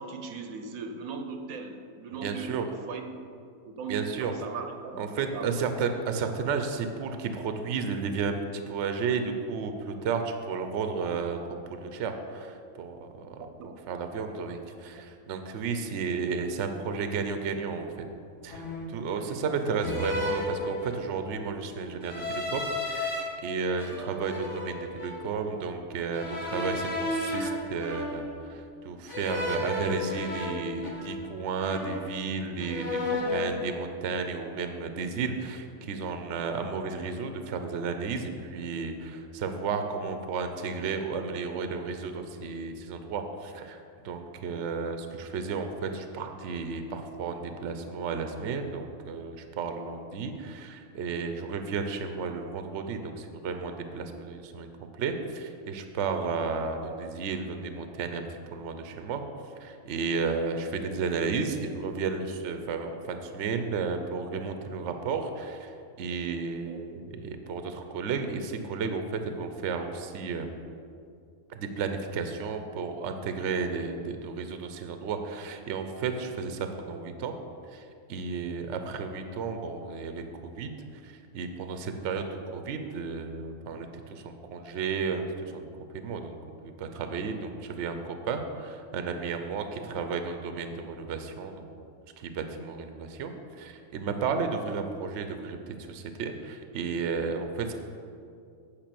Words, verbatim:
qui utilisent les œufs, le nombre d'hôtels, le nombre Bien sûr, de foyers, le nombre bien d'étudiants, sûr. ça marche. En fait, à certain, à certain âge, ces poules qui produisent, elles deviennent un petit peu âgées, et du coup, plus tard, tu pourras le vendre euh, comme poule de chair pour, euh, pour faire de la viande avec. Donc oui, c'est c'est un projet gagnant-gagnant en fait. Tout- oh, ça, ça m'intéresse vraiment parce qu'en fait, aujourd'hui, moi, je suis ingénieur de télécom et euh, je travaille dans le domaine des télécoms. Donc, euh, mon travail, ça consiste euh, de faire euh, analyser des, des coins, des villes, des, des campagnes, des montagnes ou même des îles qui ont euh, un mauvais réseau, de faire des analyses et puis savoir comment on pourra intégrer ou améliorer le réseau dans ces, ces endroits. Donc, euh, ce que je faisais, en fait, je partais parfois en déplacement à la semaine. Donc, euh, je pars le lundi et je reviens chez moi le vendredi. Donc, c'est vraiment un déplacement d'une semaine complète. Et je pars euh, dans des îles, dans des montagnes un petit peu loin de chez moi. Et euh, je fais des analyses et je reviens le, enfin, en fin de semaine euh, pour remonter le rapport. Et, et pour d'autres collègues. Et ces collègues, en fait, ils vont faire aussi. Euh, des planifications pour intégrer des, des, des réseaux dans ces endroits. Et en fait, je faisais ça pendant huit ans. Et après huit ans, bon, il y avait le Covid. Et pendant cette période de Covid, euh, ben, on était tous en congé, on était tous en confinement, donc on ne pouvait pas travailler. Donc j'avais un copain, un ami à moi qui travaille dans le domaine de rénovation, donc, tout ce qui est bâtiment rénovation. Il m'a parlé d'ouvrir un projet de créer une petite société. Et euh, en fait,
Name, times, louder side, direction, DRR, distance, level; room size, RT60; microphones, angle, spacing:
voice 1, 0.0-3.3 3.7-5.5 13.1-13.7 19.1-19.6 23.8-24.0 66.6-66.8, right 4 dB, 80° right, 6 dB, 1.2 m, -39 dB
voice 2, 2.1-2.7 3.9-4.4 5.0-18.0 18.4-28.2 28.5-59.2 59.5-65.7 66.0-70.6 71.5-77.3 77.7-85.7 85.9-91.7 92.2-97.7, right 5 dB, 60° right, 7 dB, 0.9 m, -33 dB
sound 1, 17.4-17.6 18.5-19.0 19.8-21.2 22.0-23.2 23.8-25.3 26.1-28.5 29.1-31.3 31.6-32.3 32.6-33.5, left 2 dB, 60° left, 1.6 m, -33 dB
8.9 x 5.0 x 6.9 m, 2.4 s
omnidirectional pair, 1.4 m